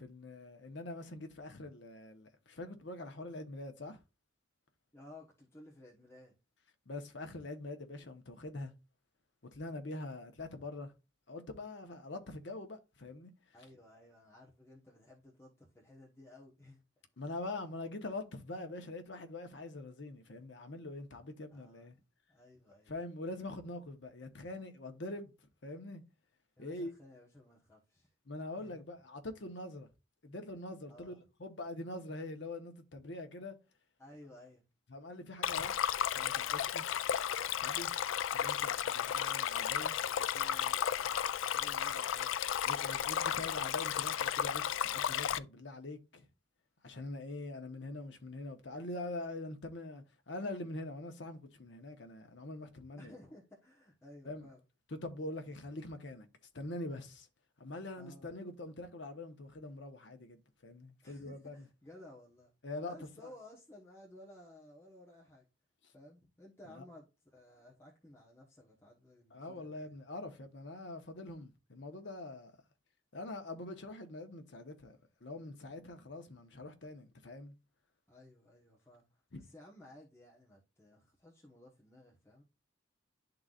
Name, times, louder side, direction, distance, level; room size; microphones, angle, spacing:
voice 1, 0.0-4.0 6.9-8.7 9.5-10.9 11.3-13.3 17.2-22.0 22.9-25.3 25.6-26.0 26.6-26.9 28.3-29.9 30.2-31.1 31.4-33.6 34.9-36.9 37.6-37.9 38.3-39.9 41.9-42.0 42.6-46.2 46.8-53.1 54.2-54.5 55.0-56.3 56.5-57.3 57.6-61.7 62.6-62.9 63.2-63.3 66.8-66.9 69.3-72.5 73.1-77.5 79.3-79.5, left 2 dB, 65° left, 1.0 m, -44 dB
voice 2, 4.9-6.4 13.5-16.8 21.5-22.0 22.3-22.9 26.6-28.1 28.6-28.8 30.9-31.2 34.0-34.6 39.7-42.5 53.0-54.6 58.0-58.3 61.0-62.5 62.8-65.5 65.9-69.9 78.1-82.4, left 1 dB, 15° left, 1.1 m, -56 dB
Stream, 35.4-45.4, left 9 dB, 90° left, 0.3 m, -34 dB
11.5 x 3.9 x 2.4 m
head